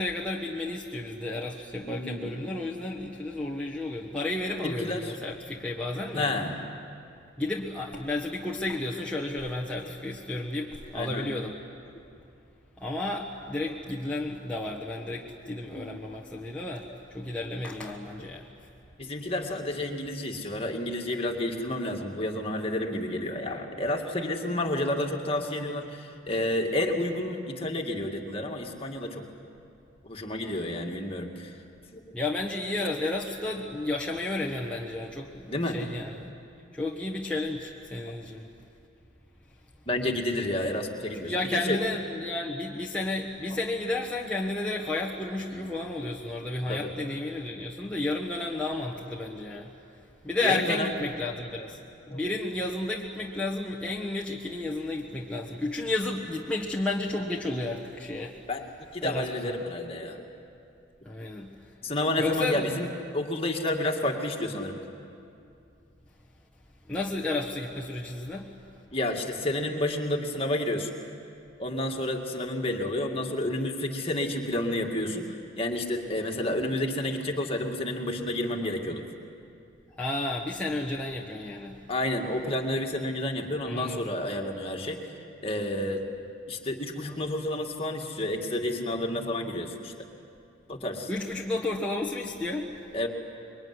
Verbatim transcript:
Ne kadar bilmeni istiyor bizde Erasmus yaparken bölümler, o yüzden İTÜ'de zorlayıcı oluyor. Parayı verip alıyorlar sertifikayı bazen de. He. Gidip mesela bir kursa gidiyorsun, şöyle şöyle ben sertifika istiyorum deyip aynen alabiliyordum. Ama direkt gidilen de vardı, ben direkt gittiydim öğrenme maksadıyla da çok ilerlemediğim Almanca yani. Bizimkiler sadece İngilizce istiyorlar. İngilizceyi biraz geliştirmem lazım. Bu yaz onu hallederim gibi geliyor. Ya Erasmus'a gidesim var. Hocalar da çok tavsiye ediyorlar. Ee, en uygun İtalya geliyor dediler ama İspanya da çok hoşuma gidiyor yani, bilmiyorum. Ya bence iyi Erasmus. Erasmus'ta yaşamayı öğreniyorsun bence ya. Çok değil mi? Şey yani. Çok iyi bir challenge senin için. Bence gidilir ya Erasmus'a gitmiş. Ya kendine şey... yani bir, bir sene bir sene gidersen kendine direkt hayat kurmuş gibi falan oluyorsun. Orada bir hayat evet deneyimiyle dönüyorsun da yarım dönem daha mantıklı bence yani. Bir de erken dönem gitmek lazım biraz. Birin yazında gitmek lazım, en geç ikinin yazında gitmek lazım. Üçün yazı gitmek için bence çok geç oluyor artık şeye. Ben iki defa ederim herhalde ya. Aynen. Sınava ne zaman ya, bizim okulda işler biraz farklı işliyor sanırım. Nasıl Erasmus'a gitme süreci sizde? Ya işte senenin başında bir sınava giriyorsun. Ondan sonra sınavın belli oluyor. Ondan sonra önümüzdeki sene için planını yapıyorsun. Yani işte e, mesela önümüzdeki sene gidecek olsaydım bu senenin başında girmem gerekiyordu. Ha, bir sene önceden yapıyorsun yani. Aynen, o planları bir sene önceden yapıyorsun. Ondan hmm. sonra ayarlanıyor her şey. Ee, işte üç buçuk not ortalaması falan istiyor. Ekstra değil sınavlarına falan giriyorsun işte. O tarz. Üç buçuk not ortalaması mı istiyor? Evet.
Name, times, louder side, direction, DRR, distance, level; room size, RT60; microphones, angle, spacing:
voice 1, 0.0-6.3 7.4-11.5 12.8-16.9 17.1-18.5 32.1-36.3 36.7-38.5 41.2-49.7 50.2-51.8 52.1-58.4 59.0-59.5 61.0-61.5 62.2-62.6 66.9-68.5 80.0-81.8 83.6-84.1 91.1-92.7, left 2 dB, 5° left, -3 dB, 1.3 m, -32 dB
voice 2, 1.8-2.3 4.6-5.1 6.1-6.6 10.9-11.3 15.5-15.9 19.0-29.2 30.0-31.6 31.9-32.2 35.5-35.8 39.9-41.8 43.5-43.6 45.5-45.7 46.7-46.9 50.4-50.9 52.1-52.2 58.5-60.3 61.8-64.8 68.9-71.0 71.6-79.0 81.9-85.1 85.4-86.1 86.5-90.1 90.7-91.1 92.9-93.1, left 1 dB, 30° left, 2 dB, 2.2 m, -30 dB
26.5 x 23.0 x 9.7 m, 2.6 s
head